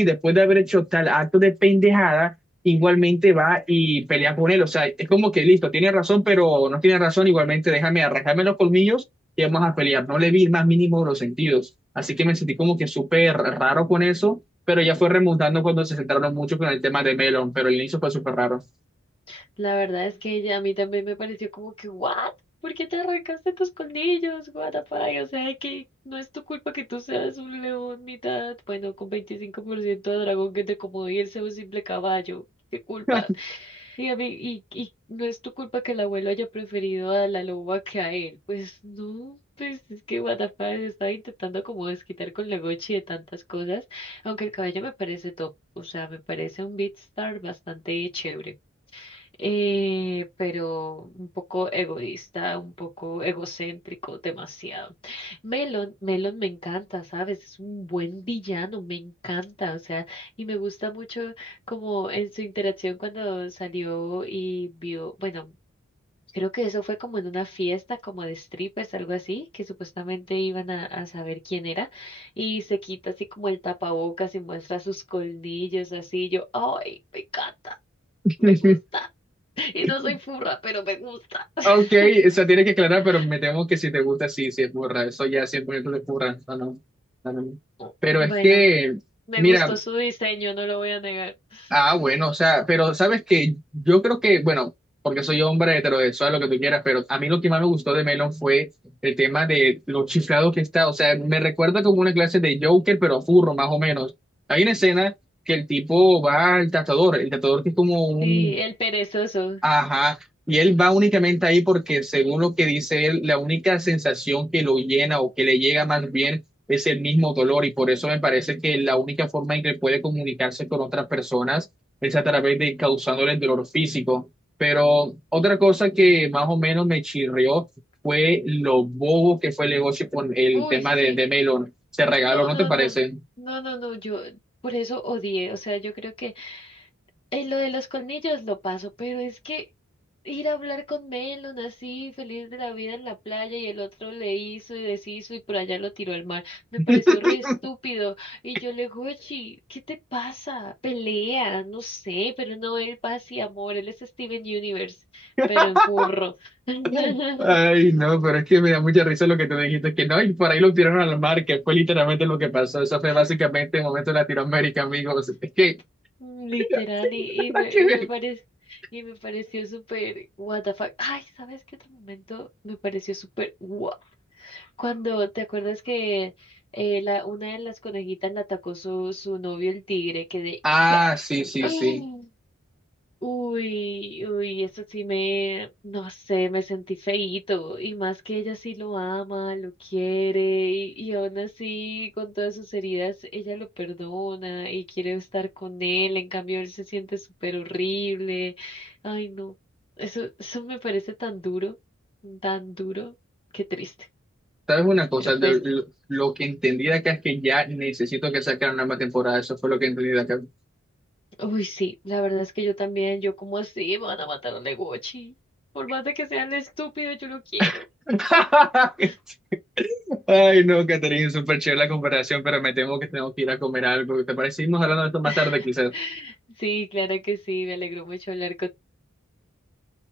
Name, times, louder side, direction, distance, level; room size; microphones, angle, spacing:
voice 1, 0.0-2.3 2.6-9.0 9.4-11.7 12.0-14.4 14.7-18.6 33.1-33.2 78.2-78.8 79.8-79.9 81.6-86.8 87.2-87.6 88.0-89.0 89.4-89.7 91.7-94.7 95.0-98.7 99.0-104.1 104.5-105.1 105.5-108.5 109.6-110.2 110.5-116.4 116.7-121.7 122.0-124.2 124.6-127.7 128.0-131.7 132.0-133.2 146.9-147.6 155.4-156.1 156.9-157.1 157.4-165.8 166.6-166.8 167.5-168.0 180.6-182.0 204.7-205.8 206.1-210.5 217.6-217.8 218.1-219.1 219.8-225.9, equal, 5° right, 0.6 m, -20 dB
voice 2, 19.3-22.3 22.6-32.4 32.9-45.5 45.8-48.5 48.9-65.5 66.3-77.7 78.4-79.1 79.6-82.4 82.9-83.3 87.8-87.9 88.2-88.7 89.3-91.7 108.2-109.6 130.5-131.2 132.2-133.0 133.4-136.9 137.3-139.6 140.2-156.3 156.7-157.6 163.1-163.3 166.2-168.4 168.7-171.6 171.9-173.9 174.4-181.0 181.6-182.3 183.2-199.5 200.0-201.8 202.2-203.1 203.5-203.9 205.2-205.6 211.4-215.3 215.7-217.8 219.0-219.1 225.2-225.5 225.9-228.7, equal, 25° left, 1.0 m, -29 dB
4.2 x 2.3 x 3.0 m
head